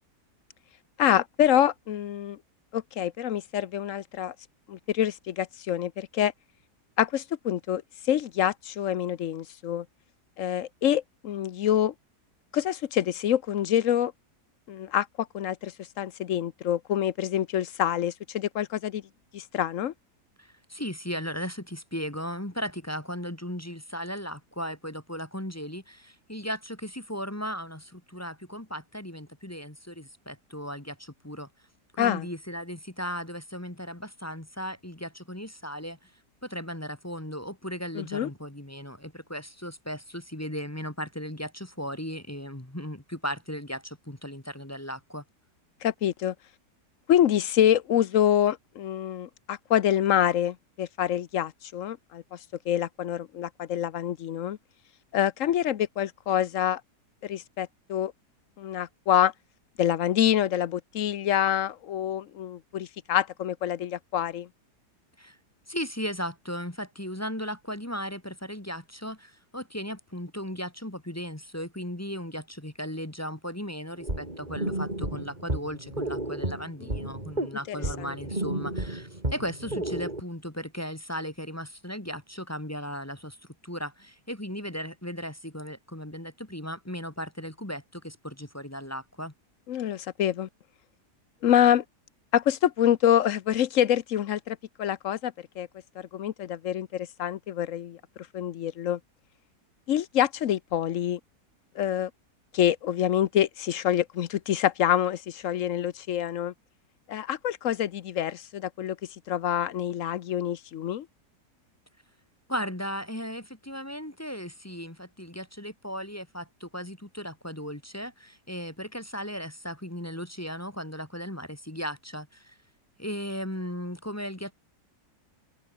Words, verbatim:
Ah, però, mhmm, okay, però mi serve un'altra s ulteriore spiegazione, perché a questo punto se il ghiaccio è meno denso, ehm, e, mhmm, io cosa succede se io congelo, mhmm, acqua con altre sostanze dentro, come per esempio il sale? Succede qualcosa di di strano? Sì, sì, allora adesso ti spiego. In pratica, quando aggiungi il sale all'acqua e poi dopo la congeli, il ghiaccio che si forma ha una struttura più compatta e diventa più denso rispetto al ghiaccio puro. Ah, Quindi, se la densità dovesse aumentare abbastanza, il ghiaccio con il sale potrebbe andare a fondo oppure galleggiare mh-mh. un po' di meno e per questo spesso si vede meno parte del ghiaccio fuori e più parte del ghiaccio appunto all'interno dell'acqua. Capito. Quindi se uso, mhmm, acqua del mare per fare il ghiaccio, al posto che l'acqua nor l'acqua del lavandino, uhm, cambierebbe qualcosa rispetto un'acqua del lavandino, della bottiglia o, mhmm, purificata come quella degli acquari? Sì, sì, esatto. Infatti usando l'acqua di mare per fare il ghiaccio ottieni appunto un ghiaccio un po' più denso e quindi un ghiaccio che galleggia un po' di meno rispetto a quello fatto con l'acqua dolce, con l'acqua del lavandino, con l'acqua normale, Interessante. insomma. E questo succede appunto perché il sale che è rimasto nel ghiaccio cambia la, la sua struttura e quindi vedere- vedresti, come, come abbiamo detto prima, meno parte del cubetto che sporge fuori dall'acqua. Non lo sapevo. Ma a questo punto vorrei chiederti un'altra piccola cosa, perché questo argomento è davvero interessante e vorrei approfondirlo. Il ghiaccio dei poli, uhm, che ovviamente si scioglie come tutti sappiamo, si scioglie nell'oceano, ehm, ha qualcosa di diverso da quello che si trova nei laghi o nei fiumi? Guarda, ehm, effettivamente sì, infatti il ghiaccio dei poli è fatto quasi tutto d'acqua dolce, ehm, perché il sale resta quindi nell'oceano quando l'acqua del mare si ghiaccia. Ehm, come il ghiaccio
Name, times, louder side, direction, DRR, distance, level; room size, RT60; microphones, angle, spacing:
voice 1, 1.0-2.4 2.7-4.3 4.7-6.3 7.0-7.8 8.1-9.8 10.4-11.9 12.5-14.1 14.7-19.0 19.3-19.9 32.0-32.3 37.9-38.3 45.8-46.3 47.1-52.2 52.7-54.6 55.1-56.8 57.2-58.1 58.6-59.3 59.8-64.5 77.7-77.8 89.7-90.5 91.4-91.8 92.3-95.7 96.0-99.0 99.9-101.2 101.8-102.1 102.5-106.5 107.1-109.0 109.3-111.1, left 10 dB, 60° left, 1.0 m, -26 dB
voice 2, 20.4-31.5 31.9-36.1 36.4-45.2 65.2-65.4 65.7-83.4 83.6-89.3 112.5-122.6 123.0-124.5, equal, 10° left, 1.8 m, -36 dB
sound 1, 74.0-80.2, right 1 dB, 25° right, 4.8 m, -32 dB
open air
omnidirectional pair, 1.8 m